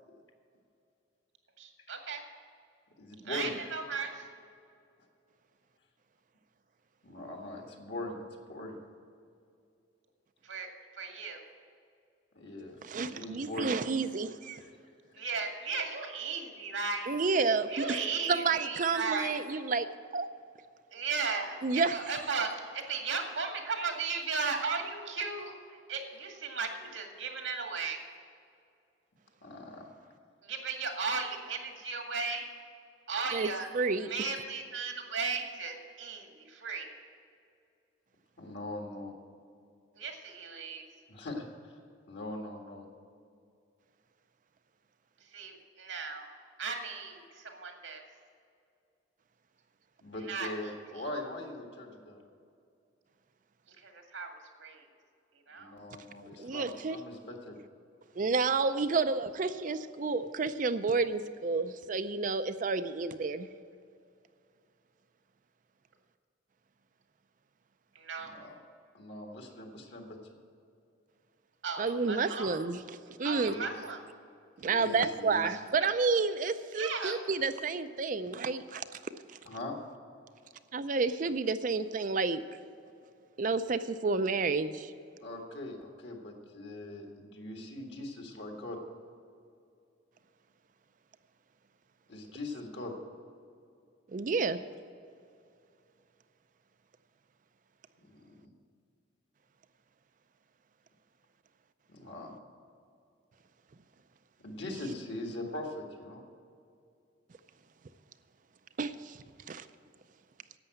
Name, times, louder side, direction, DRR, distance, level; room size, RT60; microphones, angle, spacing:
voice 1, 1.6-2.2 3.2-4.3 10.4-10.7 10.9-11.4 15.1-17.1 17.7-19.4 20.9-25.5 25.9-28.0 30.4-32.4 33.1-33.7 34.0-36.9 39.9-40.8 45.2-46.3 46.6-48.0 50.2-50.5 50.9-51.0 53.7-54.9 55.5-55.7 67.9-68.3 71.6-72.5 73.2-74.0 75.4-75.5 75.8-75.9 76.7-77.2 94.5-94.6, right 4 dB, 80° right, 3 dB, 2.0 m, -36 dB
voice 2, 3.0-3.5 7.0-8.2 8.5-8.8 12.4-13.7 14.5-14.7 29.4-30.1 38.4-39.1 41.1-41.8 42.1-42.8 50.0-52.2 55.6-57.6 68.3-68.6 68.9-70.3 73.3-73.7 74.6-75.5 79.5-79.8 85.2-88.8 92.1-92.9 98.1-98.5 101.9-102.4 104.4-106.2, left 2 dB, 65° left, 2 dB, 1.8 m, -41 dB
voice 3, 12.8-14.6 17.1-18.0 18.3-19.9 20.1-20.3 21.6-22.0 33.3-33.5 33.7-34.1 56.4-57.0 58.2-63.5 71.8-72.8 73.2-73.6 74.6-78.8 80.7-82.4 83.4-84.9 94.1-94.6 108.8-109.2 109.5-109.7, right 4 dB, 45° right, 11 dB, 0.4 m, -30 dB
11.0 x 8.0 x 7.7 m, 2.4 s
head